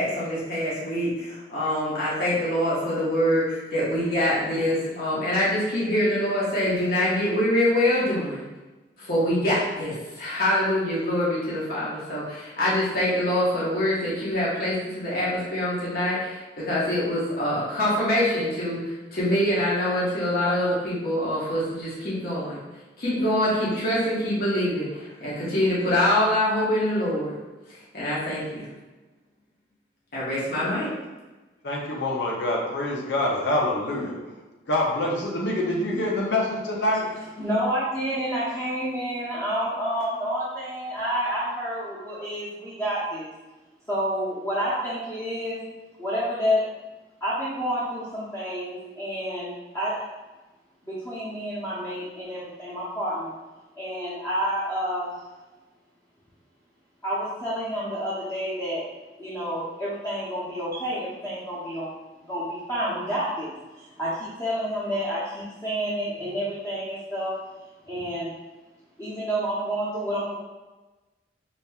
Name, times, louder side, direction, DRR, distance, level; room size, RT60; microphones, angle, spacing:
voice 1, 0.0-8.4 9.0-22.6 23.0-27.3 27.9-28.7 30.1-30.9, left 1 dB, 55° left, -8 dB, 1.1 m, -25 dB
voice 2, 31.6-34.2 34.7-37.1, left 1 dB, 75° left, -2 dB, 0.8 m, -25 dB
voice 3, 37.4-43.3 43.9-45.6 46.0-46.6 47.2-50.0 50.8-53.3 53.8-55.2 57.0-58.9 59.2-61.9 62.3-67.3 67.8-68.3 69.0-70.4, equal, 15° left, -9 dB, 0.8 m, -29 dB
5.1 x 2.8 x 2.3 m, 1.1 s
head